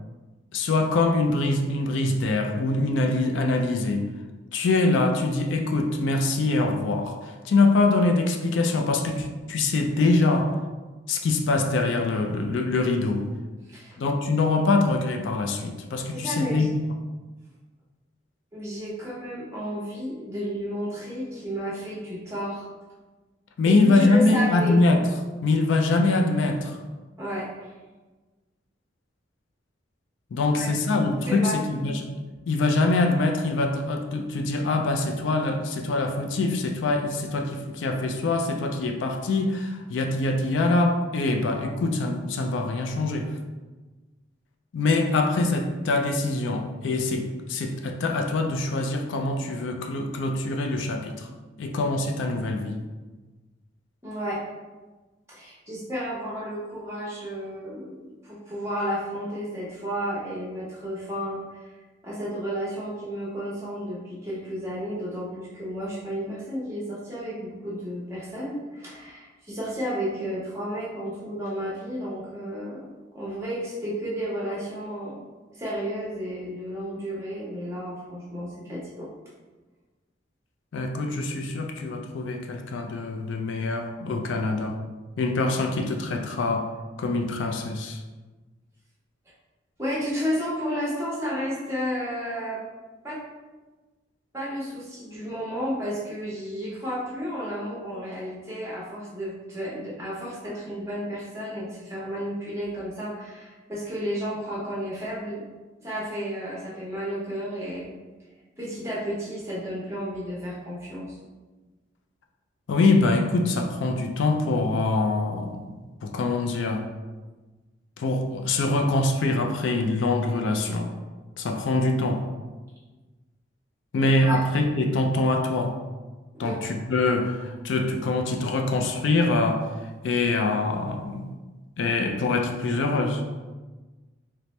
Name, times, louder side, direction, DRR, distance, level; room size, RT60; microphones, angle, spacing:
voice 1, 0.5-4.1 4.5-10.5 11.1-13.3 14.0-16.8 23.6-25.1 25.4-26.8 30.3-32.1 32.5-43.3 44.7-51.3 51.6-52.8 80.7-84.8 85.2-86.7 87.0-88.0 112.7-115.7 116.0-116.9 118.0-120.9 121.4-122.3 123.9-125.8 126.4-129.7 130.0-131.3 131.8-133.2, left 2 dB, 75° left, 5 dB, 0.3 m, -24 dB
voice 2, 13.7-14.0 16.1-16.7 18.5-22.7 23.7-24.8 27.2-27.7 30.6-30.7 31.2-31.6 54.0-54.4 55.3-61.7 62.0-75.2 75.5-79.1 89.8-92.6 93.0-93.2 94.3-105.4 105.8-107.9 108.6-111.2 124.2-124.4 126.3-126.5, equal, 15° right, -6 dB, 0.9 m, -32 dB
4.2 x 2.1 x 3.1 m, 1.2 s
head